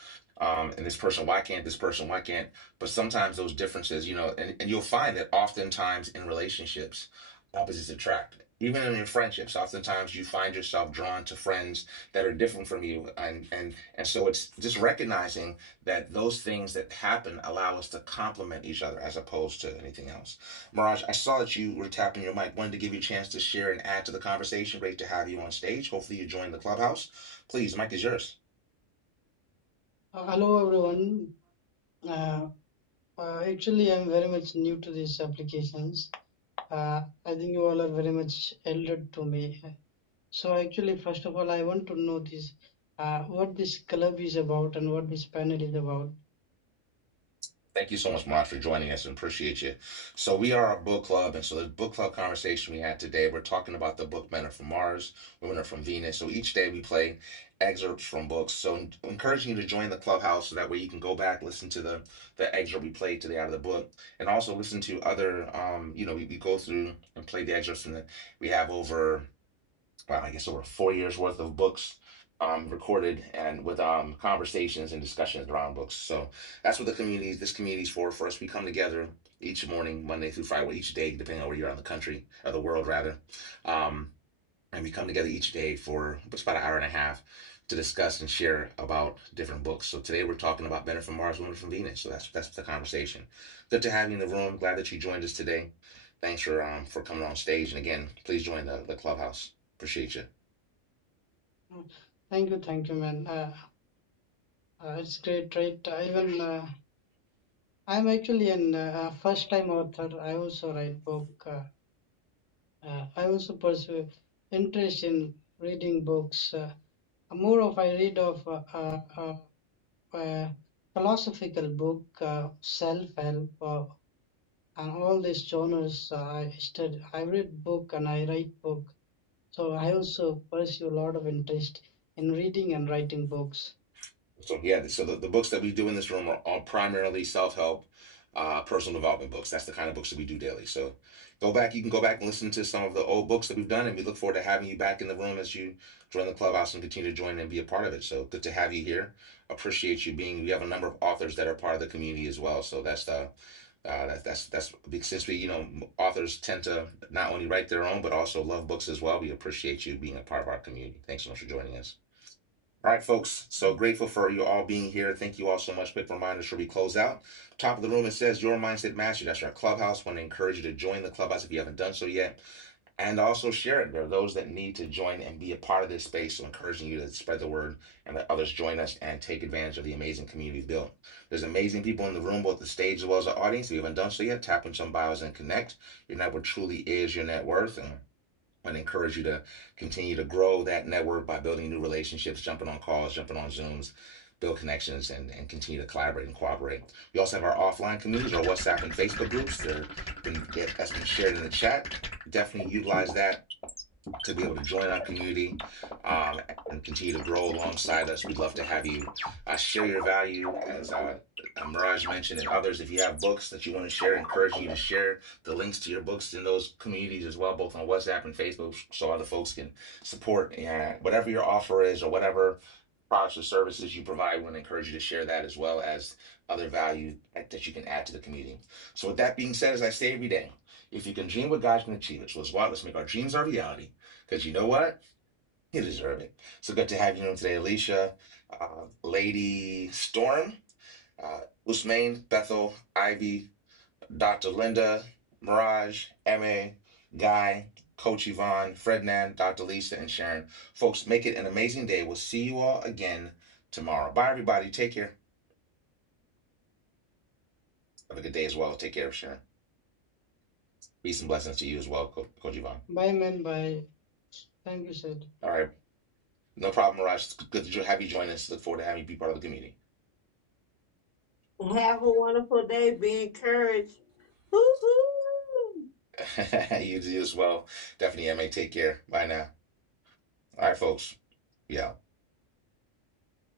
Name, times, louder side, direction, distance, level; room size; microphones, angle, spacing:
voice 1, 0.0-8.3 8.6-28.3 47.7-69.3 70.1-79.1 79.4-84.1 84.7-99.5 99.8-100.3 134.0-134.1 134.4-161.9 162.8-188.0 188.6-201.8 202.3-203.4 204.2-206.4 206.7-211.2 211.6-222.8 223.1-234.9 235.7-243.4 244.1-245.1 245.4-246.7 247.1-247.6 248.0-255.1 258.1-259.4 261.0-262.8 265.4-265.7 266.6-269.7 276.2-279.5 280.6-281.1 281.7-281.9, right 5 dB, 60° right, 0.7 m, -31 dB
voice 2, 30.1-31.3 32.0-32.5 33.2-36.1 36.7-39.7 40.3-42.5 43.0-46.1 101.7-102.0 102.3-103.7 104.8-106.7 107.9-111.6 112.8-114.1 114.5-115.3 115.6-116.8 117.3-119.4 120.1-120.5 121.0-123.9 124.8-128.8 129.5-131.7 132.2-133.7 163.6-163.7 262.9-263.8 264.3-265.3, left 6 dB, 80° left, 1.1 m, -30 dB
sound 1, 198.1-203.8 204.1-205.2 205.5-213.3 213.9-215.0, equal, 5° left, 0.5 m, -36 dB
voice 3, 271.6-273.8 274.5-275.8, left 6 dB, 50° left, 0.9 m, -25 dB
2.5 x 2.5 x 2.2 m
omnidirectional pair, 1.3 m